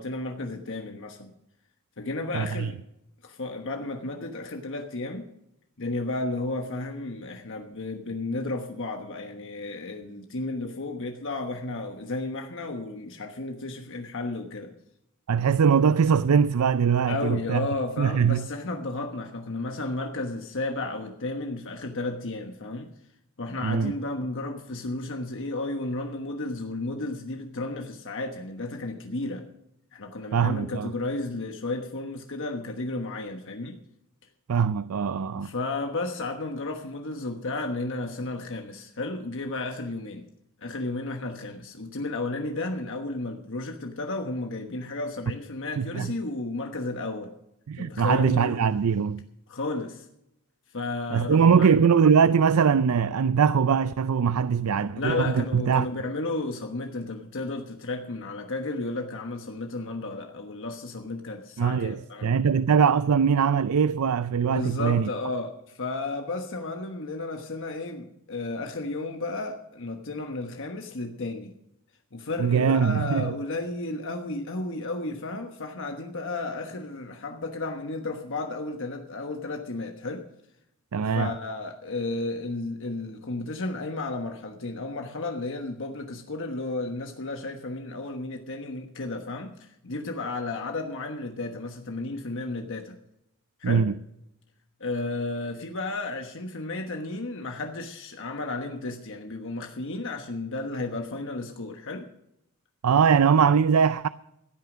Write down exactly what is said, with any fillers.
حطينا المركز الثامن مثلا. فجينا بقى اخر امم خف- بعد ما اتمدد اخر ثلاث ايام، الدنيا بقى اللي هو فاهم احنا ب- بنضرب في بعض بقى يعني. التيم اللي فوق بيطلع واحنا زي ما احنا ومش عارفين نكتشف ايه الحل وكده. هتحس الموضوع فيه سسبنس بقى دلوقتي أوي وبتاع. اه فاهم، بس احنا اتضغطنا، احنا كنا مثلا المركز السابع او الثامن في اخر ثلاث ايام فاهم. واحنا قاعدين امم بقى بنجرب في سولوشنز اي اي ونرن مودلز، والمودلز دي بترن في الساعات يعني، الداتا كانت كبيرة. احنا كنا بنعمل فاهمك اه. كاتيجورايز لشوية فورمز كده لكاتيجوري معين فاهمني. فاهمك اه اه آه. فبس قعدنا نجرب في مودلز وبتاع، لقينا نفسنا الخامس. حلو، جه بقى اخر يومين، اخر يومين واحنا الخامس. والتيم الاولاني ده من اول ما البروجكت ابتدى وهم جايبين حاجه و70% اكيورسي ومركز الاول. انت متخيل محدش عارف دي يعديهم. خالص. بس هما ممكن فلما يكونوا دلوقتي مثلا انتخوا بقى، شافوا محدش لا لا، بيعديهم كانوا كانوا وبتاع. بيعملوا سبميت، انت بتقدر تتراك من على جاجل يقول لك عمل سبميت النهارده ولا لا، او اللاست سبميت كانت الساعه كام نايس، يعني فاهم. انت بتتابع اصلا مين عمل ايه في وق- في الوقت بالظبط الفلاني. اه. فبس يا معلم لقينا نفسنا ايه، آه اخر يوم بقى نطينا من الخامس للتاني، وفرق جامد. بقى قليل قوي قوي قوي فاهم. فاحنا قاعدين بقى اخر حبة كده عمالين نضرب في بعض، اول تلات اول تلات تيمات. حلو. ف تمام. الكومبيتيشن قايمة على مرحلتين، اول مرحلة اللي هي البابليك سكور، اللي هو الناس كلها شايفة مين الاول ومين التاني ومين كده فاهم. دي بتبقى على عدد معين من الداتا، مثلا ثمانين في المية من الداتا. حلو. امم آه، في بقى عشرين في المية تانيين محدش عمل عليهم تيست، يعني بيبقوا مخفيين عشان ده اللي هيبقى الفاينل سكور. حلو. اه يعني هم عاملين زي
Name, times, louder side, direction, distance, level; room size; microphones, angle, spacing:
voice 1, 0.0-1.3 2.0-2.8 3.2-5.3 5.8-14.7 17.1-22.9 23.4-29.4 29.9-33.8 35.4-40.3 40.6-47.3 47.8-48.6 49.5-50.1 50.7-51.7 54.9-62.3 64.5-71.5 72.1-80.2 81.1-93.0 93.6-93.9 94.8-102.1, left 2 dB, 60° left, 1.2 m, -33 dB
voice 2, 2.3-2.7 15.3-17.7 18.0-18.5 23.6-23.9 30.3-30.9 34.5-35.5 45.8-46.1 47.7-49.2 51.1-55.9 61.6-65.1 72.4-73.3 80.9-81.3 93.6-93.9 102.8-104.1, right 6 dB, 75° right, 0.4 m, -22 dB
16.0 x 9.4 x 6.2 m
head